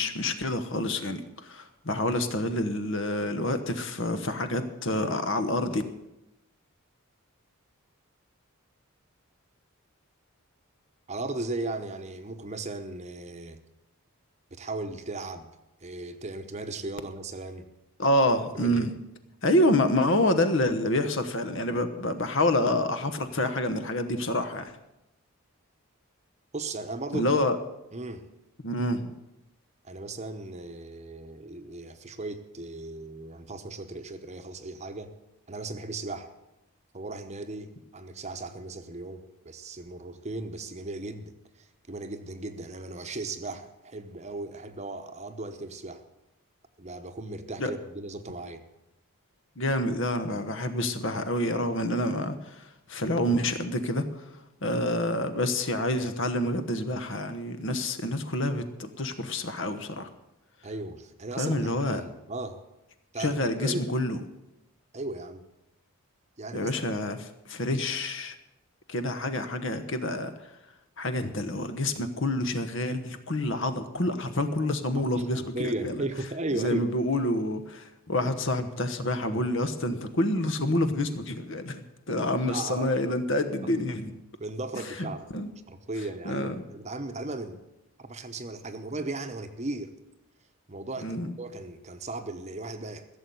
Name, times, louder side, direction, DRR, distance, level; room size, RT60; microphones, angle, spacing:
voice 1, 0.0-5.8 18.0-18.9 19.4-24.8 27.1-27.6 28.6-29.1 47.6-47.7 49.6-54.3 54.6-60.1 61.4-62.0 63.2-64.2 66.5-68.3 68.9-70.5 71.0-76.0 76.5-84.1 85.0-85.5 86.2-86.5 91.0-91.3, left 1 dB, 55° left, 9 dB, 1.2 m, -28 dB
voice 2, 11.1-13.6 14.5-15.5 15.8-17.7 18.5-18.9 26.5-27.3 27.9-28.3 29.8-35.1 35.5-36.3 36.9-41.3 41.6-46.0 46.8-48.6 60.6-62.6 63.1-63.9 64.9-65.4 66.4-66.7 75.3-76.9 82.2-82.9 84.4-85.3 85.7-87.6 88.0-89.9 90.7-93.1, right 2 dB, 30° right, 8 dB, 0.9 m, -36 dB
15.5 x 7.2 x 9.3 m, 0.90 s
head